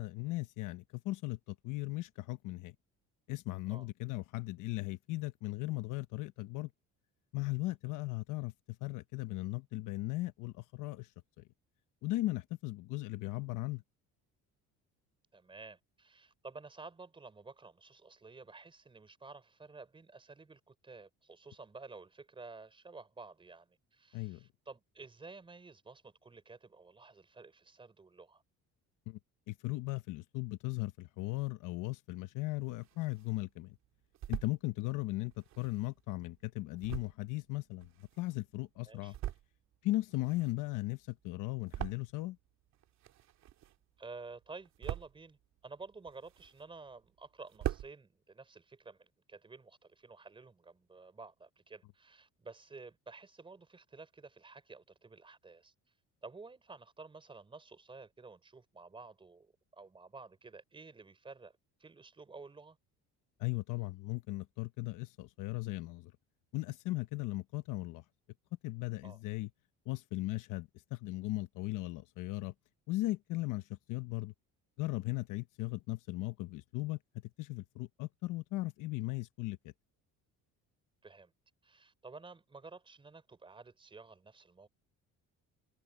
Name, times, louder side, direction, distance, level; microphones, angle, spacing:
voice 1, 0.0-2.7 3.3-6.7 7.3-8.5 8.8-11.1 11.4-11.5 12.0-13.8 24.1-24.5 29.1-29.2 29.5-33.8 34.3-37.9 38.2-39.2 39.8-42.4 63.4-66.1 66.5-68.0 68.6-69.5 69.9-72.5 72.9-74.3 74.8-77.0 77.4-79.7, left 19 dB, 75° left, 1.0 m, -37 dB
voice 2, 15.3-28.4 38.9-39.1 40.2-40.3 44.0-55.7 56.2-62.8 69.0-69.2 81.0-81.3 81.6-84.7, right 4 dB, 15° right, 4.6 m, -52 dB
sound 1, 32.4-33.4 33.8-34.6 35.3-38.5 38.9-39.8 40.0-42.5 42.7-44.0 44.3-45.3 45.8-46.9 47.2-47.3 47.5-47.9, right 13 dB, 60° right, 2.6 m, -42 dB
cardioid pair, 170°, 32 cm